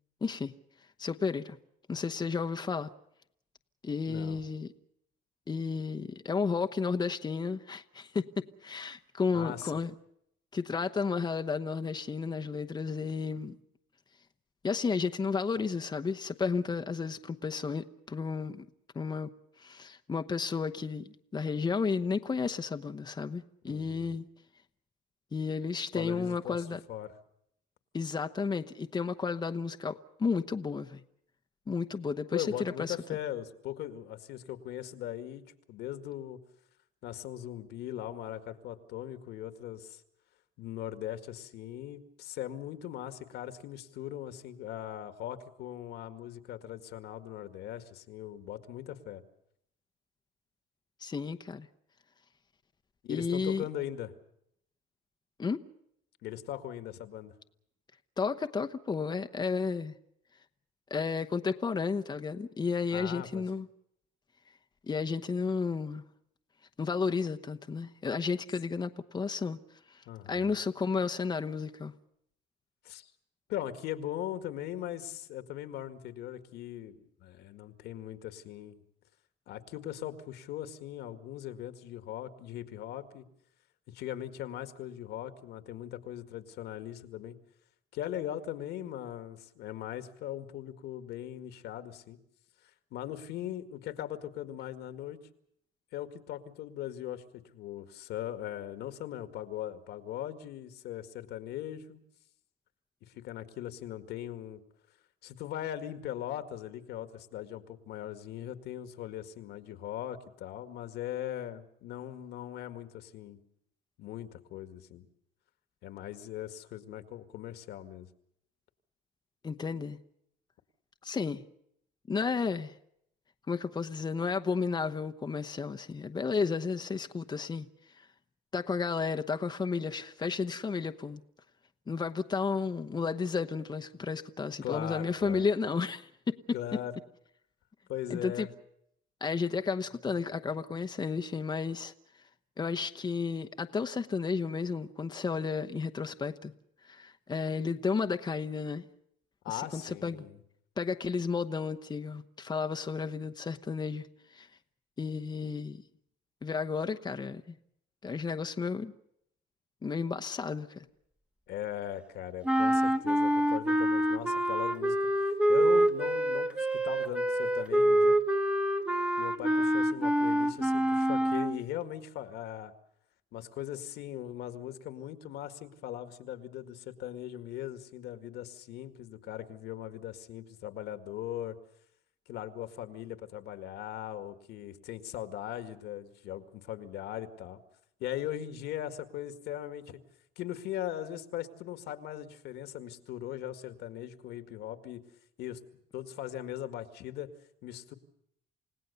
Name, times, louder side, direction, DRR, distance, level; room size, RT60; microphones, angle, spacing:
voice 1, 0.2-0.5 1.0-1.6 1.9-2.9 3.8-4.7 5.5-8.3 8.6-9.9 10.5-13.6 14.6-18.6 18.9-19.3 19.6-24.3 25.3-26.8 27.9-31.0 31.7-33.0 51.0-51.7 53.1-53.6 55.4-55.6 58.2-59.9 60.9-63.7 64.9-66.0 66.8-69.6 69.9-71.9 119.4-120.0 121.0-121.4 122.1-122.7 123.5-127.7 127.9-128.1 128.5-131.2 131.9-136.6 138.1-138.5 139.2-141.9 142.6-146.5 146.8-148.8 149.5-150.3 150.8-154.0 154.3-154.5 155.0-155.8 156.4-157.6 158.0-158.9 159.8-160.9, left 5 dB, 25° left, 7 dB, 1.0 m, -32 dB
voice 2, 4.1-4.4 9.3-9.7 23.6-24.2 25.9-26.6 26.9-27.1 32.3-36.4 37.0-40.0 40.6-49.2 53.0-54.1 56.2-57.3 62.9-63.4 70.1-70.6 72.8-73.1 73.5-78.8 79.5-83.3 83.9-87.4 87.9-92.2 92.9-95.2 95.9-102.0 103.0-104.6 105.2-113.4 114.0-115.1 115.8-118.1 134.6-135.5 136.5-137.0 137.9-138.5 149.4-150.4 161.5-165.0 165.5-168.2 169.2-172.7 173.3-181.6 182.3-187.6 188.0-190.0 190.4-195.0 195.4-195.6 195.9-197.3 197.6-197.9, left 12 dB, 80° left, 9 dB, 2.0 m, -39 dB
Clarinet - C natural minor, 162.5-171.6, right 1 dB, 5° right, 1.2 m, -26 dB
29.0 x 17.5 x 6.9 m, 0.73 s
cardioid pair, 110°, 17 cm